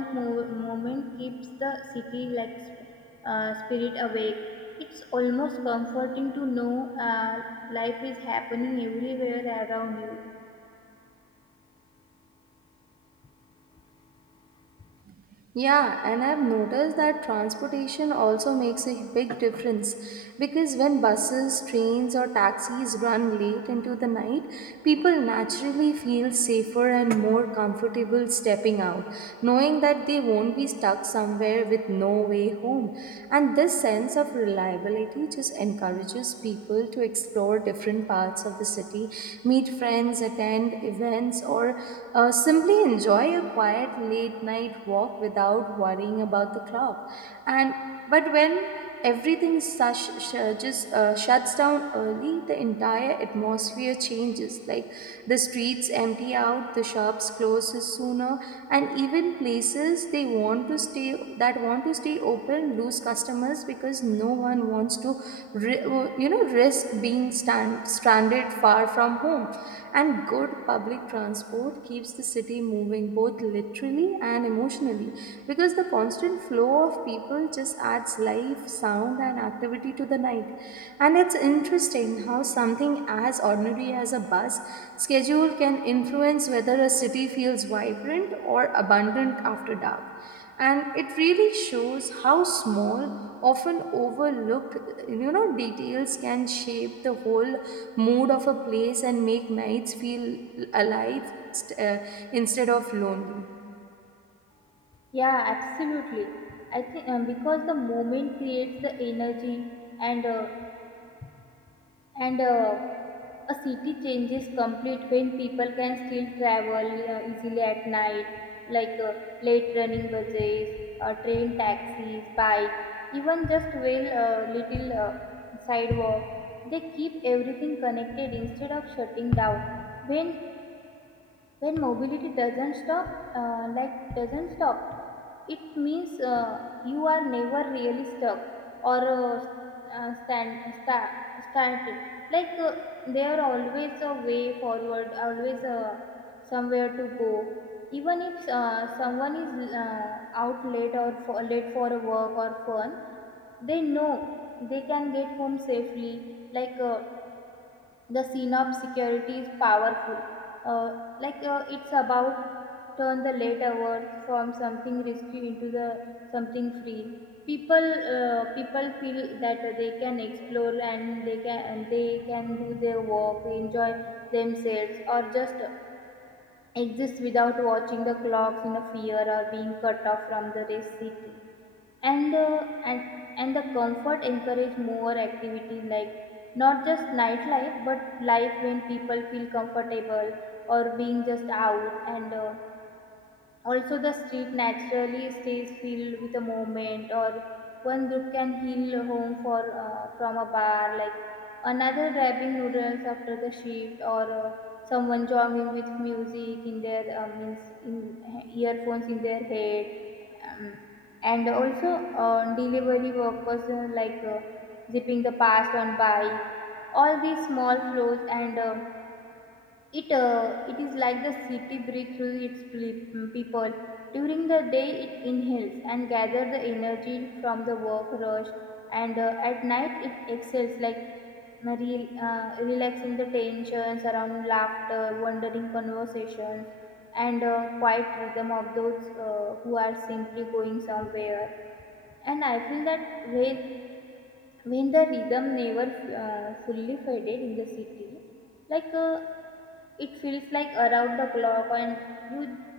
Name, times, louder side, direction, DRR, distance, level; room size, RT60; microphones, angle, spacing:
voice 1, 0.0-1.3 1.6-2.5 3.2-4.4 4.8-10.2 105.1-106.3 106.7-109.6 110.0-110.5 112.1-112.8 113.5-118.3 118.7-119.2 119.4-120.7 121.0-122.7 123.1-125.1 125.7-126.2 126.6-129.6 130.0-130.4 131.6-134.8 135.5-138.4 138.8-139.4 139.8-141.1 141.5-142.0 142.3-142.8 143.1-146.0 146.5-147.5 147.9-153.0 153.6-154.2 154.6-156.2 156.5-157.0 158.1-160.2 160.6-162.4 163.0-166.0 166.3-167.1 167.5-174.0 174.3-175.7 176.7-181.4 182.0-183.0 183.4-186.1 186.5-190.3 190.7-192.6 193.6-197.4 197.8-201.1 201.6-204.5 204.9-207.6 207.8-209.9 210.4-210.8 211.2-214.4 214.9-216.4 216.9-218.8 219.9-223.7 224.1-228.5 228.9-231.0 231.6-236.7 237.1-241.5 242.2-243.6 244.6-248.2 248.7-249.2 250.0-252.0 252.3-252.6, left 3 dB, 15° left, 7 dB, 0.5 m, -28 dB
voice 2, 15.5-47.7 48.1-48.7 49.0-93.1 93.4-101.2 101.8-103.5, right 7 dB, 30° right, 11 dB, 0.4 m, -25 dB
13.5 x 6.2 x 4.5 m, 2.8 s
cardioid pair, 90°, 30 cm